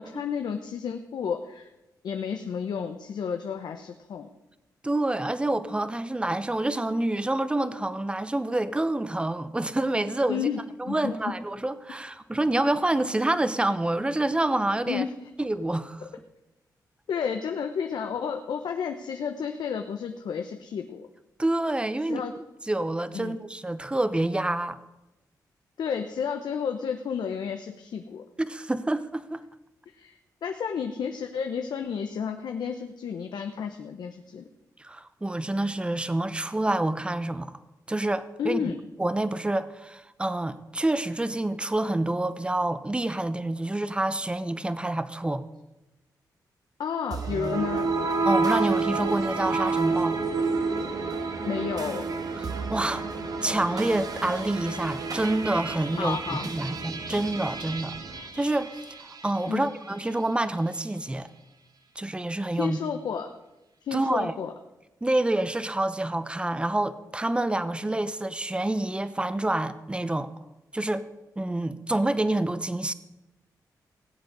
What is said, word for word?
穿那种骑行裤也没什么用，骑久了之后还是痛。对，而且我朋友他是男生，我就想女生都这么疼，男生不得更疼？我觉得每次我经常就问他来着，我说我说你要不要换个其他的项目？我说这个项目好像有点屁股。对，真的非常，我我我发现骑车最废的不是腿，是屁股。对，因为你骑到久了真的嗯，是特别压。对，骑到最后最痛的永远是屁股。那像你平时你说你喜欢看电视剧，你一般看什么电视剧呢？我真的是什么出来我看什么，就是因为你嗯国内不是，嗯、确实最近出了很多比较厉害的电视剧，就是它悬疑片拍的还不错。哦，比如呢？哦，我不知道你有没有听说过那个叫《沙尘暴》。没有。哇，强烈安利一下，真的很有好好好。真的真的就是，嗯、我不知道你有没有嗯，听说过《漫长的季节》，就是也是很有听说名。过，听说对，过。那个也是超级好看，然后他们两个是类似悬疑反转那种，就是嗯，总会给你很多惊喜。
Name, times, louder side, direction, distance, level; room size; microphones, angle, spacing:
voice 1, 0.0-1.7 2.0-4.3 10.3-10.6 10.9-11.1 14.9-15.3 17.1-21.1 22.1-22.3 23.1-23.4 25.8-28.2 29.9-34.5 38.4-38.8 46.8-47.9 51.4-52.1 56.0-56.5 59.5-59.7 62.5-63.3 63.8-64.5, left 7 dB, 75° left, 0.9 m, -31 dB
voice 2, 4.8-10.5 10.8-15.1 15.4-16.1 21.4-22.2 22.7-24.8 28.4-29.4 34.8-37.5 37.9-38.7 39.0-45.5 48.2-50.2 52.4-53.0 53.4-58.7 59.0-61.3 62.0-62.8 63.9-64.3 65.0-70.3 70.7-71.1 71.4-72.9, right 1 dB, 15° right, 0.9 m, -27 dB
sound 1, 47.1-59.4, right 4 dB, 60° right, 1.6 m, -29 dB
17.0 x 8.1 x 6.7 m
cardioid pair, 80°, 7 cm